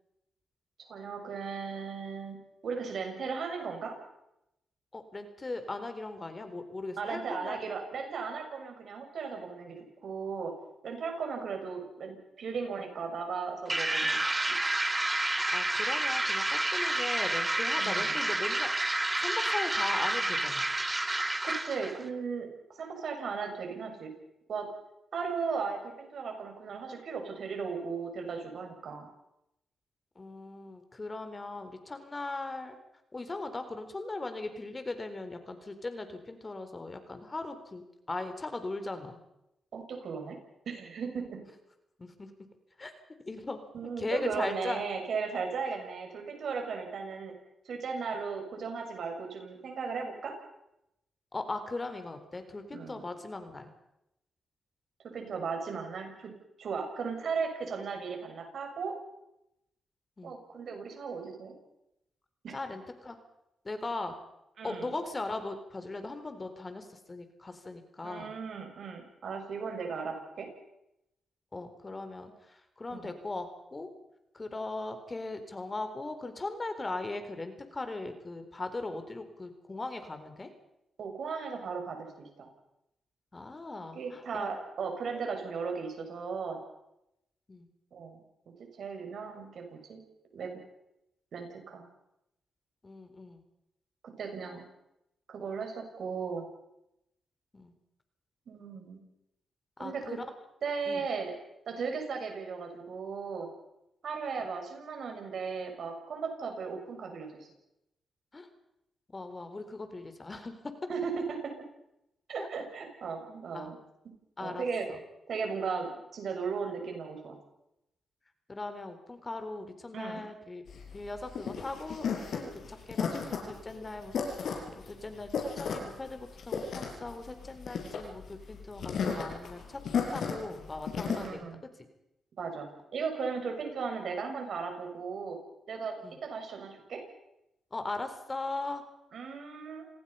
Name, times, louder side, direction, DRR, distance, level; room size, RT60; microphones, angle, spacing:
voice 1, 0.9-2.4 2.6-4.0 7.0-9.8 10.0-10.5 10.8-14.6 17.8-18.2 21.4-22.5 22.8-24.1 24.5-24.7 25.1-29.1 39.7-40.4 40.6-41.4 43.7-47.3 47.6-50.3 52.7-53.1 55.1-56.3 56.6-58.9 60.2-61.5 62.4-62.6 64.6-64.9 68.0-70.5 72.9-73.1 81.0-82.5 83.9-86.6 87.9-90.0 90.3-90.5 91.3-91.9 94.2-94.6 95.3-96.4 98.5-99.0 99.8-100.2 100.6-101.3 101.7-103.5 104.0-107.5 110.9-111.5 112.3-113.7 114.4-114.9 115.3-117.4 119.9-120.3 131.1-131.6 132.4-135.4 135.7-135.9 136.2-137.0 139.1-139.9, right 5 dB, 70° right, 3 dB, 6.7 m, -36 dB
voice 2, 4.9-7.6 15.5-20.7 30.2-32.8 33.1-39.2 42.0-42.3 42.8-42.9 43.3-43.6 44.0-44.8 51.3-53.7 60.2-60.3 62.5-63.2 63.6-64.2 64.6-68.3 71.5-73.9 74.3-80.5 83.3-84.5 87.5-87.7 92.8-93.4 94.3-94.6 97.5-97.7 99.8-100.2 100.9-101.0 108.3-108.5 109.1-110.6 112.4-112.7 113.5-113.7 114.4-115.0 118.5-120.6 120.9-129.8 130.1-131.4 136.0-136.2 137.7-138.8, left 2 dB, 30° left, 8 dB, 4.0 m, -39 dB
sound 1, 13.7-22.0, right 2 dB, 20° right, 2.2 m, -29 dB
sound 2, 120.7-131.3, left 6 dB, 75° left, 5.8 m, -34 dB
28.0 x 19.0 x 5.7 m, 0.86 s
cardioid pair, 65°, 0 cm